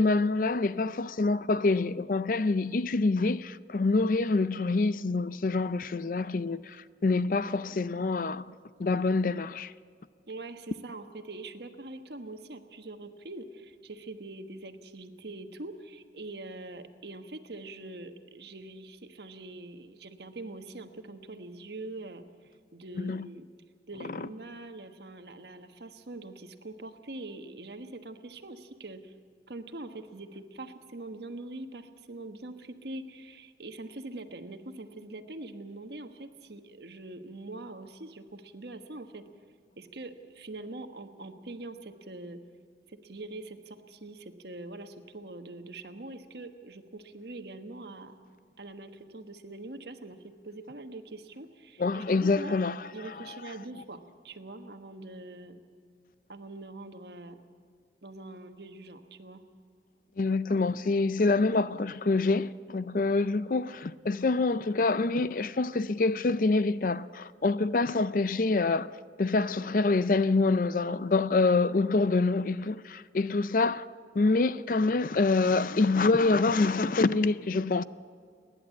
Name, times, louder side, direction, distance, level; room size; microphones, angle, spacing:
voice 1, 0.0-8.4 8.8-9.7 23.0-23.3 24.0-24.3 51.8-53.3 60.2-68.9 69.2-73.8 74.1-77.8, left 3 dB, 50° left, 0.5 m, -26 dB
voice 2, 10.3-22.2 22.7-23.5 23.9-29.1 29.5-39.3 39.8-42.4 42.9-48.2 48.6-52.6 52.9-55.6 56.3-57.4 58.0-59.4, right 2 dB, 70° right, 1.3 m, -43 dB
29.5 x 11.0 x 8.3 m
head